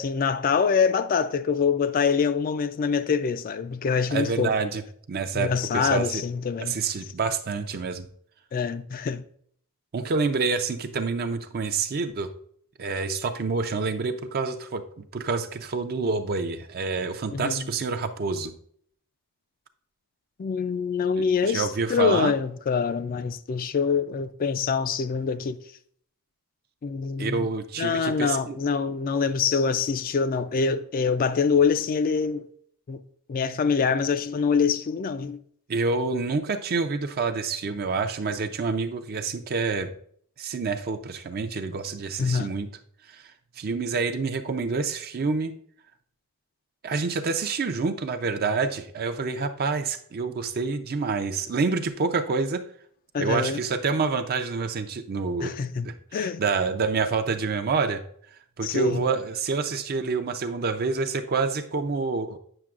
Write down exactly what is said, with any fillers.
assim, Natal é batata, que eu vou botar ele em algum momento na minha T V, sabe? Porque eu acho É muito fofo. verdade. Nessa época o pessoal Engraçado, assi- assim, também. assiste bastante mesmo. É. Um que eu lembrei, assim, que também não é muito conhecido, é stop motion. Eu lembrei por causa do, por causa que tu falou do lobo aí. É o Fantástico Uhum. Senhor Raposo. Hum, Não me é Já ouviu falar? estranho, cara, mas deixa eu eu pensar um segundo aqui. Hum, Eu tive ah, que não, pesquisar. não, não lembro se eu assisti ou não. Eu, eu batendo o olho assim, ele me é familiar, mas eu acho que eu não olhei esse filme, não, hein? Eu nunca tinha ouvido falar desse filme, eu acho, mas eu tinha um amigo que, assim, que é cinéfilo praticamente, ele gosta de assistir Uhum. muito filmes, aí ele me recomendou esse filme. A gente até assistiu junto, na verdade. Aí eu falei, rapaz, eu gostei demais. Lembro de pouca coisa. Eu acho que Aham. isso até é uma vantagem no meu sentido, no, da, da minha falta de memória, porque eu Sim. vou, se eu assistir ele uma segunda vez, vai ser quase como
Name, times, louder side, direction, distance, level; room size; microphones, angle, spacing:
voice 1, 0.0-4.6 5.3-6.8 8.5-9.2 17.3-17.7 20.4-25.6 26.8-27.5 27.8-32.4 32.9-33.0 33.3-35.4 42.2-42.5 53.1-53.6 55.4-55.9 56.1-56.4 58.6-59.1, left 5 dB, 40° left, 0.3 m, -25 dB
voice 2, 4.1-4.8 5.1-6.2 6.7-8.1 9.9-12.3 12.8-18.5 21.2-22.3 27.2-28.6 35.7-39.9 40.4-42.7 43.1-43.2 43.6-45.5 46.8-52.6 53.2-55.5 55.8-58.0 58.6-62.4, right 4 dB, 45° right, 0.5 m, -27 dB
8.9 x 5.9 x 2.4 m
head